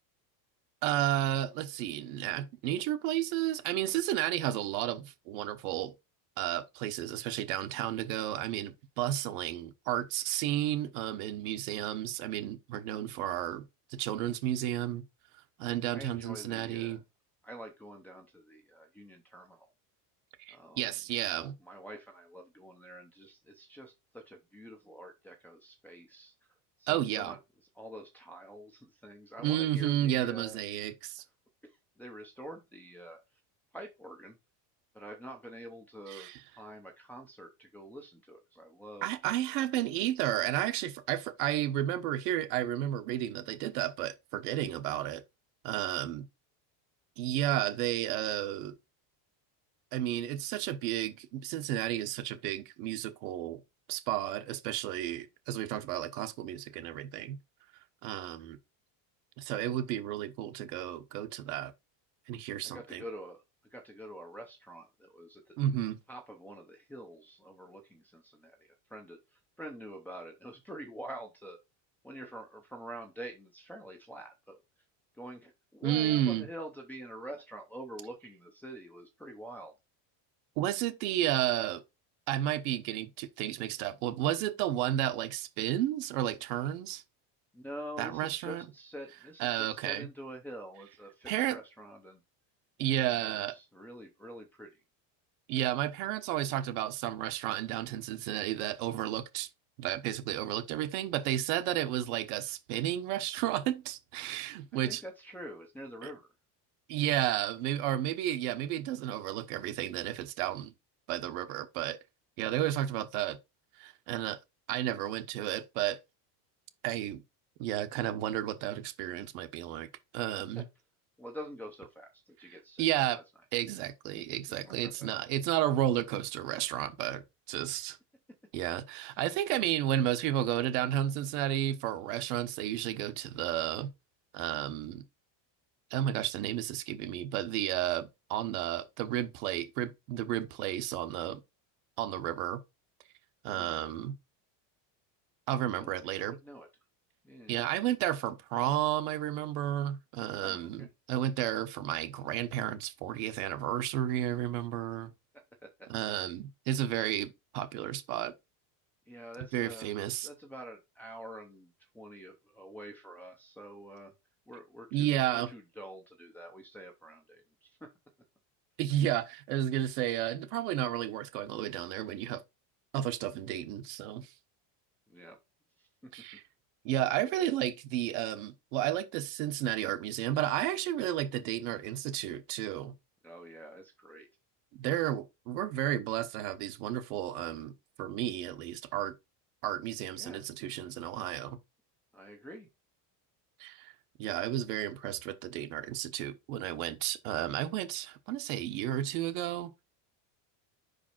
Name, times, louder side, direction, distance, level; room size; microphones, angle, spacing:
voice 1, 0.8-5.9 6.4-15.0 15.6-17.0 20.4-21.5 26.9-27.4 29.4-31.2 36.1-36.4 39.0-45.2 45.6-46.3 47.2-48.7 49.9-53.6 53.9-57.4 58.0-58.6 59.4-61.7 62.3-63.0 65.6-66.0 75.8-76.5 80.6-81.8 82.3-87.0 88.0-88.6 89.4-90.1 91.3-91.6 92.8-93.5 95.5-99.5 99.8-105.0 106.9-110.7 111.1-112.0 112.4-113.4 113.8-114.4 114.7-116.0 116.8-117.2 117.6-119.9 120.1-120.6 122.8-123.2 123.5-128.0 128.5-133.9 134.3-135.0 135.9-141.4 142.0-142.6 143.4-144.2 145.5-146.4 147.5-155.1 155.9-158.3 159.5-160.3 164.9-165.5 168.8-172.4 172.9-174.3 176.1-176.4 176.8-182.9 184.7-189.1 189.6-191.6 193.6-193.9 194.2-199.7, right 13 dB, 65° right, 1.2 m, -32 dB
voice 2, 15.9-17.0 17.4-19.7 20.5-20.9 21.3-26.3 26.8-27.4 27.7-30.6 31.6-33.2 33.7-34.4 34.9-36.3 36.6-39.4 62.6-63.4 63.7-65.6 66.1-71.6 72.0-74.6 75.1-79.7 87.5-92.2 93.1-94.7 104.7-106.3 121.2-122.8 123.1-123.2 124.6-125.1 145.8-146.7 147.2-147.6 150.4-150.9 159.1-164.1 164.5-167.9 175.1-175.4 175.8-176.1 183.2-184.3 190.2-190.4 192.1-192.7, right 1 dB, 5° left, 0.5 m, -47 dB
5.3 x 5.2 x 4.3 m
cardioid pair, 180°, 50 cm